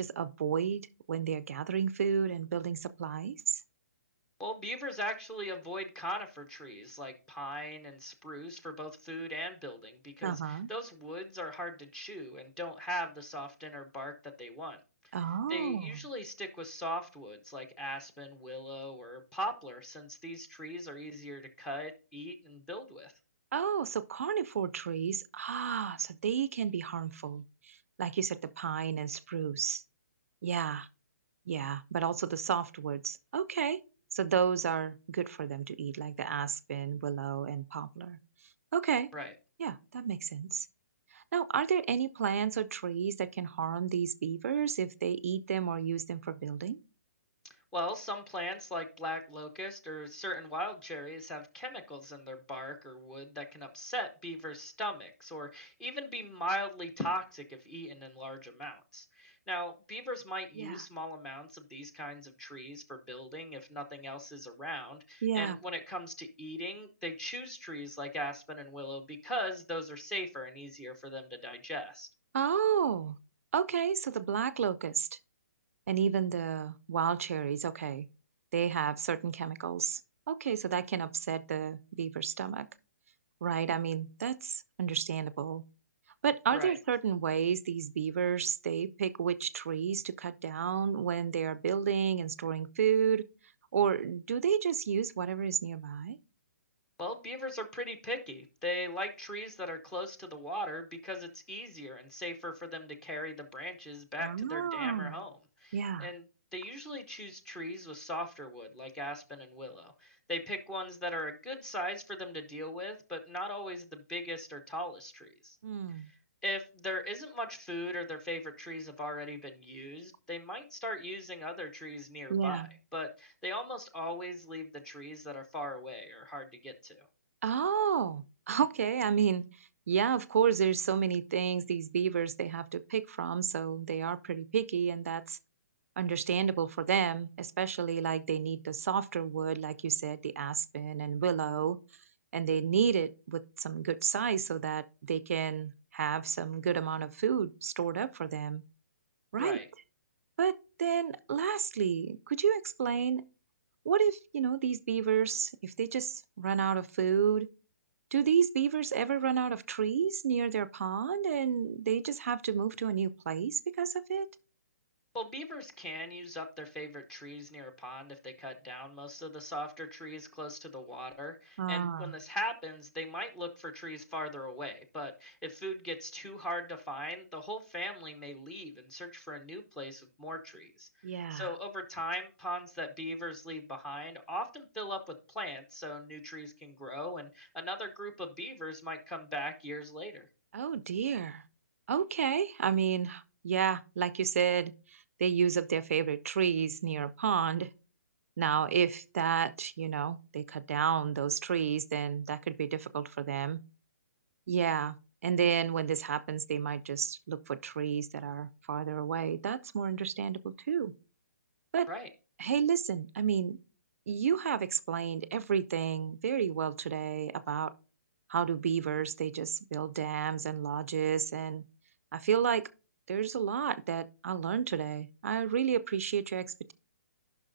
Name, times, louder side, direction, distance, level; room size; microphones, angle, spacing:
voice 1, 0.0-3.6 10.2-10.7 15.1-16.0 23.5-29.8 30.4-30.9 31.5-33.8 34.1-38.2 38.7-39.1 39.6-40.7 41.1-46.8 60.6-60.8 65.2-65.6 72.3-73.2 73.5-75.2 75.9-78.1 78.5-80.0 80.3-82.7 83.4-85.6 86.2-93.2 93.7-96.2 104.2-105.2 105.7-106.1 115.6-116.1 122.3-122.7 127.4-129.4 129.9-135.4 136.0-141.8 142.3-148.6 149.3-149.6 150.4-153.2 153.9-157.5 158.1-164.3 171.6-172.1 181.0-181.5 190.5-191.4 191.9-197.7 198.4-203.6 204.5-205.0 205.2-210.9 211.7-211.9 212.4-213.6 214.1-217.7 218.3-221.6 222.1-222.7 223.1-226.5, right 7 dB, 55° right, 0.4 m, -31 dB
voice 2, 4.4-14.8 15.5-23.1 39.1-39.3 47.7-72.1 86.5-86.7 97.0-105.3 105.6-106.2 106.5-115.6 116.4-127.1 149.4-149.7 165.1-180.9 181.3-190.3 211.9-212.1, equal, 5° left, 0.7 m, -40 dB
14.0 x 5.8 x 2.6 m
hypercardioid pair, 165°, 9 cm